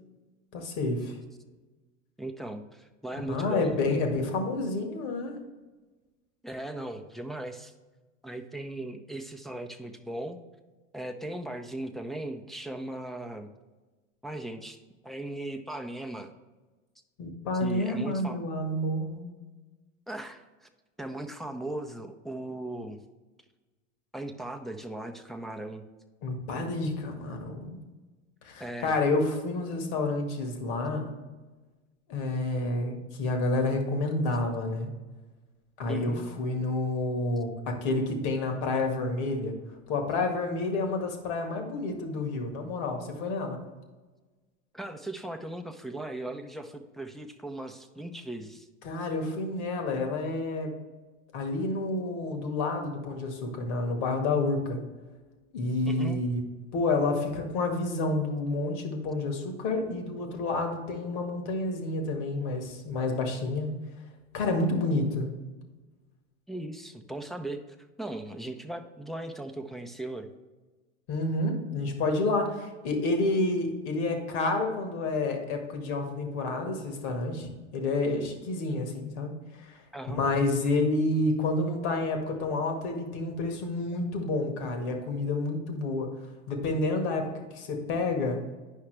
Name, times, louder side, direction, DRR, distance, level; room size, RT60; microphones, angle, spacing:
voice 1, 0.5-1.2 3.3-5.3 17.2-19.3 26.2-27.8 28.4-31.1 32.1-34.9 35.8-39.5 39.9-43.6 48.8-50.8 51.3-54.8 55.5-56.4 56.7-63.8 64.3-65.3 71.1-79.3 79.6-86.1 86.5-88.4, left 2 dB, 60° left, 4 dB, 1.8 m, -29 dB
voice 2, 2.2-4.0 6.4-7.7 8.2-10.4 10.9-13.5 14.2-14.8 15.0-16.3 17.5-18.4 20.1-20.7 21.0-23.0 24.1-25.8 28.6-29.0 35.9-36.3 44.7-48.7 55.9-56.2 66.5-67.6 68.0-70.3 79.9-80.2, right 1 dB, ahead, 3 dB, 0.7 m, -38 dB
10.0 x 5.7 x 3.3 m, 1.2 s
hypercardioid pair, 90°, 38 cm